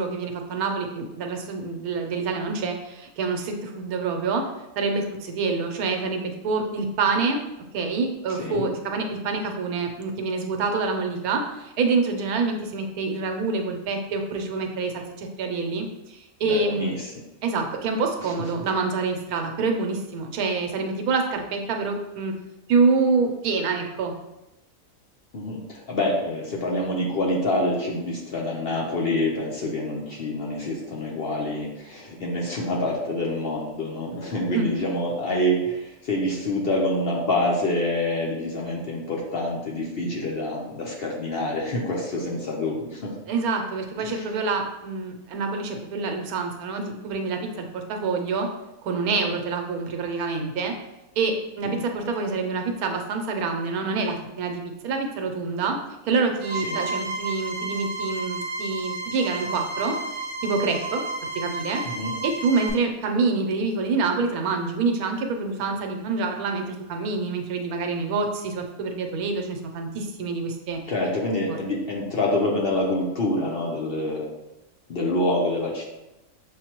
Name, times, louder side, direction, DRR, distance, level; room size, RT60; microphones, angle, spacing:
voice 1, 0.0-4.4 4.8-7.4 7.7-15.9 16.1-16.9 17.4-22.3 22.7-24.1 34.1-34.2 34.5-34.7 43.3-48.5 48.8-50.7 51.2-55.8 56.0-59.9 60.4-61.0 61.3-61.8 62.2-70.8 71.5-71.6, right 4 dB, 85° right, 4 dB, 1.1 m, -26 dB
voice 2, 16.4-17.1 25.3-43.1 44.1-44.2 51.6-51.8 56.6-56.8 61.8-62.1 70.9-74.3 74.9-76.0, left 1 dB, 55° left, -3 dB, 0.7 m, -26 dB
sound 1, 56.4-62.7, right 2 dB, 40° left, 1.1 m, -32 dB
6.5 x 2.2 x 2.9 m, 0.96 s
omnidirectional pair, 1.5 m